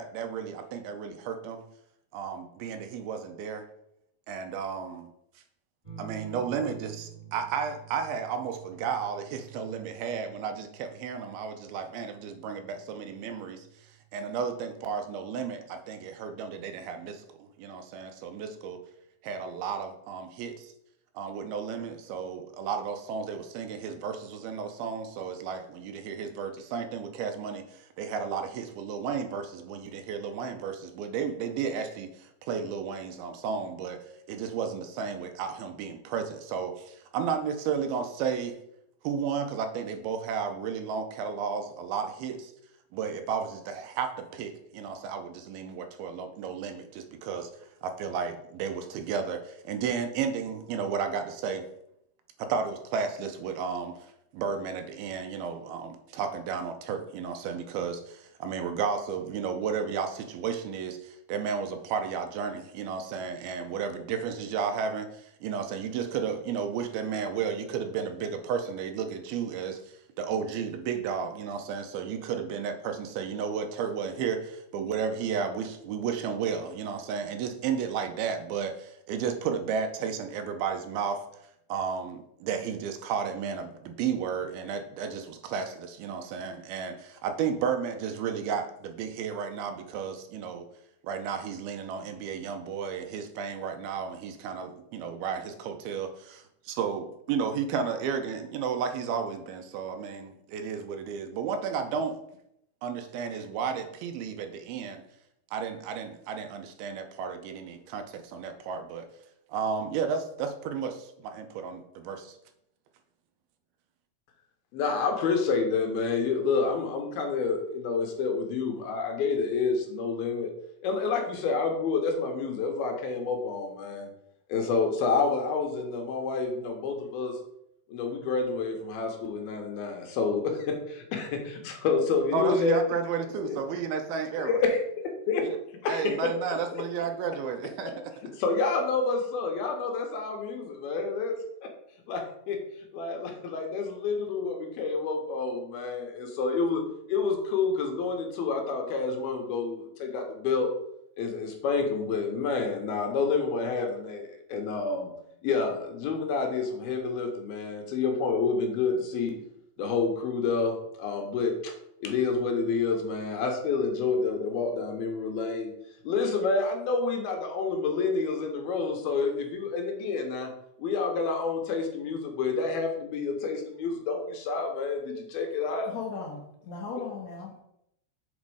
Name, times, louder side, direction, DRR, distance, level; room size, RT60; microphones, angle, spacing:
voice 1, 0.0-1.6 2.1-3.7 4.3-5.1 6.0-18.8 19.2-20.7 21.2-34.0 34.3-38.6 39.0-42.5 42.9-47.5 47.8-51.7 52.4-54.0 54.3-81.2 81.7-90.7 91.0-102.2 102.8-105.0 105.5-109.1 109.5-112.4 132.3-134.6 135.4-135.6 135.9-137.9, right 6 dB, 80° right, 6 dB, 2.5 m, -33 dB
sound 1, 5.8-14.9 16.4-16.9, right 7 dB, 15° left, 2.4 m, -50 dB
voice 2, 114.7-120.5 120.8-124.1 124.5-127.4 127.9-132.8 133.4-133.6 134.5-134.7 135.3-135.4 135.8-136.3 137.8-137.9 138.4-141.3 141.6-141.7 142.1-142.6 142.9-146.8 147.1-150.7 151.2-155.1 155.4-159.3 159.8-161.7 162.0-165.7 166.0-170.5 170.8-175.9, left 4 dB, 80° left, 3 dB, 2.9 m, -28 dB
voice 3, 175.9-177.6, left 4 dB, 65° left, -2 dB, 1.9 m, -37 dB
7.3 x 4.2 x 4.8 m, 0.76 s
omnidirectional pair, 4.4 m